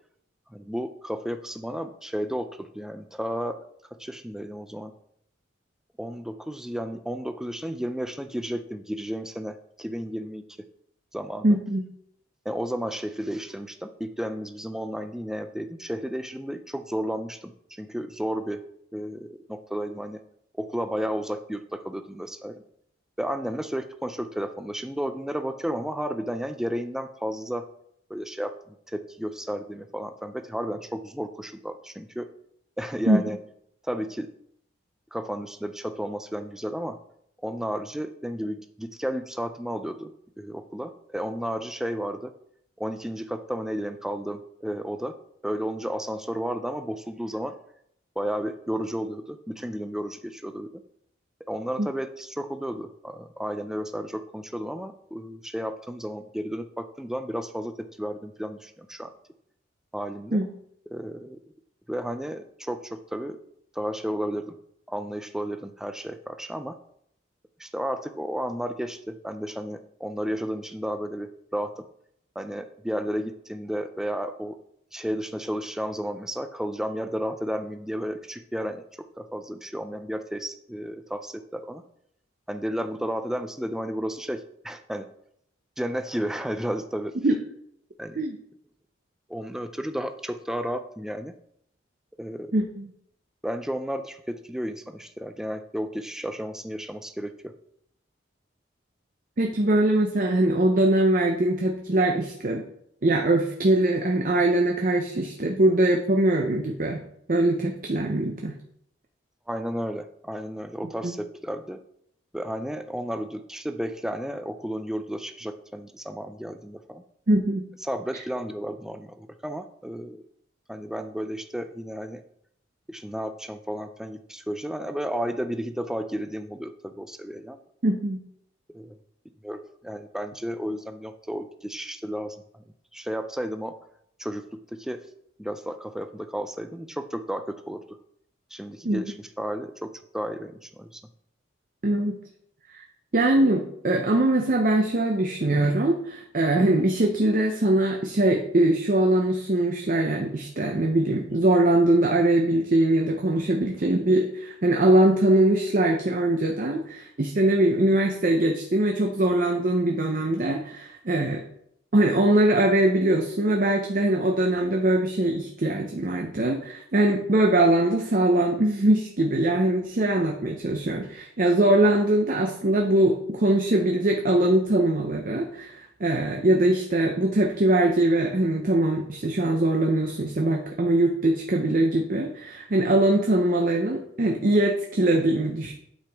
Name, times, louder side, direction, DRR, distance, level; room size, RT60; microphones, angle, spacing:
voice 1, 0.5-3.6 4.0-4.9 6.0-10.4 11.1-11.6 12.5-18.6 18.9-20.2 20.6-22.5 23.2-27.7 28.1-28.5 28.9-32.3 32.8-33.4 33.8-34.3 35.1-37.0 37.4-40.1 40.4-42.3 42.8-45.2 45.4-47.5 48.2-50.7 51.5-59.1 59.9-60.4 60.9-61.4 61.9-63.4 63.7-64.6 64.9-66.8 67.6-71.9 72.4-74.6 74.9-78.8 79.2-81.8 82.5-85.1 85.8-87.1 88.0-88.2 89.3-91.3 92.2-92.5 93.4-97.5 109.5-111.8 112.3-117.0 117.8-120.2 120.7-122.2 122.9-127.6 128.7-129.0 129.4-132.6 132.9-133.8 134.2-134.4 134.7-135.0 135.4-137.8 138.5-141.0, equal, 5° right, 8 dB, 0.3 m, -32 dB
voice 2, 11.4-11.8 33.1-33.2 51.8-51.9 60.3-60.5 87.2-87.4 88.2-88.4 92.5-92.9 99.4-102.6 103.0-107.0 107.3-108.5 111.0-111.1 117.3-117.6 127.8-128.2 138.8-139.0 141.8-142.2 142.7-142.8 143.1-161.4 161.9-185.7, right 1 dB, 45° right, 2 dB, 0.6 m, -22 dB
8.9 x 4.9 x 3.5 m, 0.72 s
head